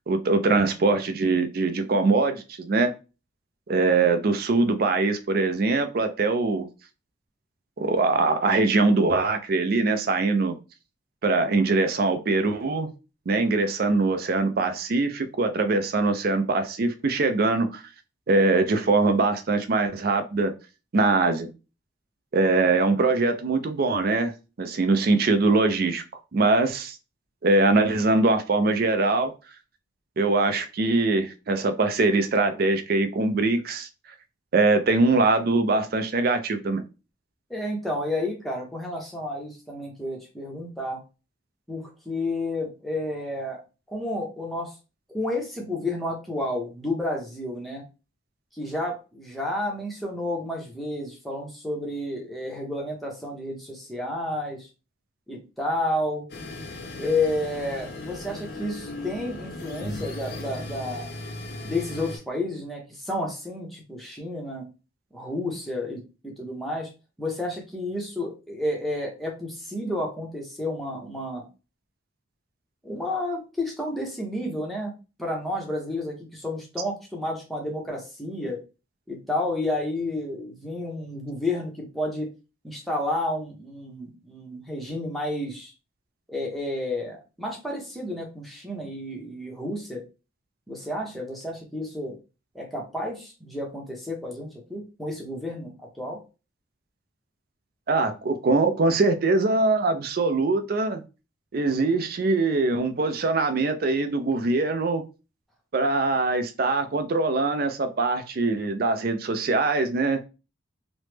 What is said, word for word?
o, o transporte de, de, de commodities, né? É, do sul do país, por exemplo, até o, o, a, a região do Acre ali, né? Saindo pra, em direção ao Peru, né? Ingressando no Oceano Pacífico, atravessando o Oceano Pacífico e chegando é, de forma bastante mais rápida na Ásia. É, é um projeto muito bom, né? Assim, no sentido logístico, mas é, analisando de uma forma geral, eu acho que essa parceria estratégica aí com o BRICS é, tem um lado bastante negativo também. É, então, e aí, cara, com relação a isso também que eu ia te perguntar, porque é, como o nosso, com esse governo atual do Brasil, né, que já, já mencionou algumas vezes, falando sobre é, regulamentação de redes sociais e tal, é, você acha que isso tem influência da, da, da, desses outros países, né, que são assim, tipo China, Rússia e, e tudo mais? Você acha que isso é, é, é possível acontecer uma, uma, uma questão desse nível, né? Para nós brasileiros aqui que somos tão acostumados com a democracia e tal, e aí vem um governo que pode instalar um, um, um regime mais, é, é, mais parecido, né, com China e, e Rússia. Você acha? Você acha que isso é capaz de acontecer com a gente aqui, com esse governo atual? Ah, com, com certeza absoluta existe um posicionamento aí do governo para estar controlando essa parte das redes sociais, né?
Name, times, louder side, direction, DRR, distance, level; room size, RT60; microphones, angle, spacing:
voice 1, 0.1-2.9 3.7-6.7 7.8-10.6 11.2-12.9 13.3-17.8 18.3-20.5 20.9-21.5 22.3-24.3 24.6-26.0 26.3-27.0 27.4-29.3 30.2-33.9 34.5-36.8 97.9-101.0 101.5-105.0 105.7-110.2, right 3 dB, 45° right, 8 dB, 0.4 m, -22 dB
voice 2, 37.5-41.0 41.7-43.6 43.9-44.7 45.1-47.8 48.5-54.7 55.3-56.3 57.0-61.1 61.6-64.7 65.1-66.9 67.2-71.5 72.8-74.9 75.2-78.6 79.1-82.3 82.6-85.7 86.3-90.0 90.7-92.2 92.5-96.2, left 1 dB, ahead, -1 dB, 0.6 m, -31 dB
sound 1, 56.3-62.2, left 2 dB, 50° left, 0.5 m, -37 dB
3.0 x 2.0 x 3.2 m, 0.30 s
head